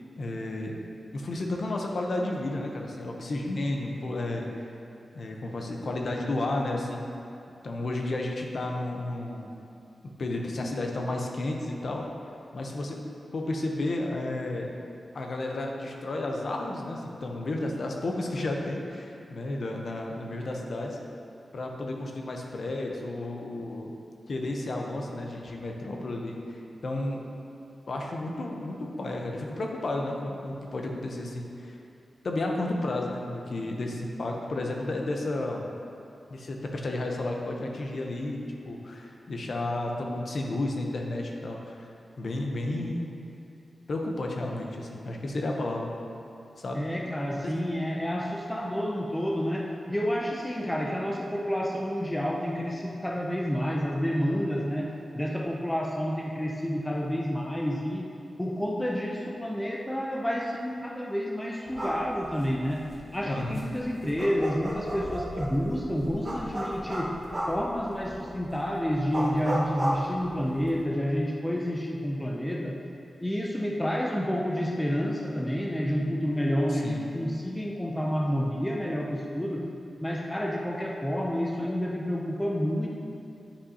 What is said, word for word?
é, influencia tanto na nossa qualidade de vida, né, cara? Assim, oxigênio, é, é, como pode ser, qualidade do ar, né? Assim, então, hoje em dia a gente está no, no período que as cidades estão mais quentes e tal, mas se você for perceber, é, a galera destrói as árvores, né? Então, no meio das, das poucas que já tem, né, da, no meio das cidades, para poder construir mais prédios ou, ou querer esse avanço, né, de, de metrópole ali. Então, eu acho muito, muito pai, cara. Eu fico preocupado, né, com o que pode acontecer assim. Também a curto prazo, né, porque desse impacto, por exemplo, dessa, dessa tempestade de raio solar que pode atingir ali, tipo, deixar todo mundo sem luz, sem internet e tal. Bem, bem preocupante realmente, assim. Acho que seria a palavra, sabe? É, cara, assim, é, é assustador no todo, né? E eu acho assim, cara, que a nossa população mundial tem crescido cada vez mais, as demandas, né, dessa população tem crescido cada vez mais e por conta disso o planeta vai sendo cada vez mais sugável também, né? Acho que tem muitas empresas, muitas pessoas que buscam constantemente formas mais sustentáveis de, de a gente existir no planeta, de a gente coexistir com o planeta. E isso me traz um pouco de esperança também, né, de um futuro melhor, onde a gente consiga encontrar uma harmonia melhor com isso tudo. Mas, cara, de qualquer forma, isso ainda me preocupa muito,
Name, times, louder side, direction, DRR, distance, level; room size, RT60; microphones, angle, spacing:
voice 1, 0.2-0.7 1.1-4.5 5.1-7.0 7.6-9.5 10.0-12.1 12.5-13.0 13.3-14.7 15.1-21.0 21.5-23.9 24.3-27.2 27.9-31.8 32.2-35.6 36.3-41.9 42.2-43.0 43.9-45.9 46.6-46.8 47.4-47.5 63.3-63.6 76.7-77.1, left 2 dB, 50° left, 1 dB, 0.7 m, -32 dB
voice 2, 46.7-58.1 58.4-62.8 63.1-67.2 67.5-72.8 73.2-79.7 80.0-82.9, equal, 10° left, -1 dB, 0.5 m, -29 dB
sound 1, 61.7-70.8, right 1 dB, 25° right, 0.9 m, -35 dB
9.8 x 5.5 x 2.8 m, 2.6 s
wide cardioid pair, 165°, 0 cm